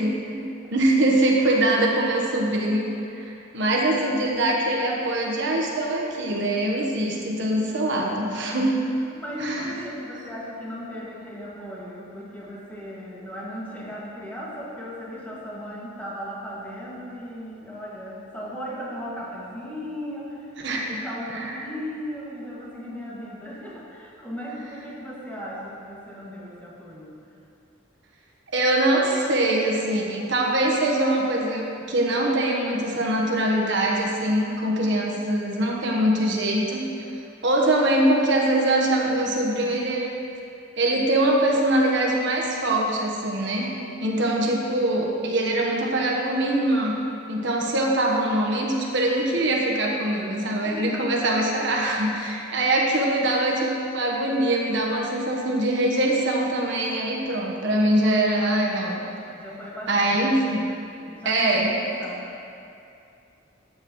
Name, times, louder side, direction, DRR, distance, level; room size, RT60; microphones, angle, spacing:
voice 1, 0.0-8.9 9.4-9.7 20.6-21.0 21.3-21.5 28.5-36.8 37.4-40.1 40.8-43.7 44.0-46.9 47.3-59.0 59.9-60.6 61.2-61.7, right 1 dB, 65° right, -1 dB, 1.2 m, -23 dB
voice 2, 9.0-27.3 50.5-51.2 59.3-60.2 60.9-62.5, equal, 10° left, -7 dB, 2.0 m, -37 dB
15.0 x 8.7 x 3.1 m, 2.6 s
head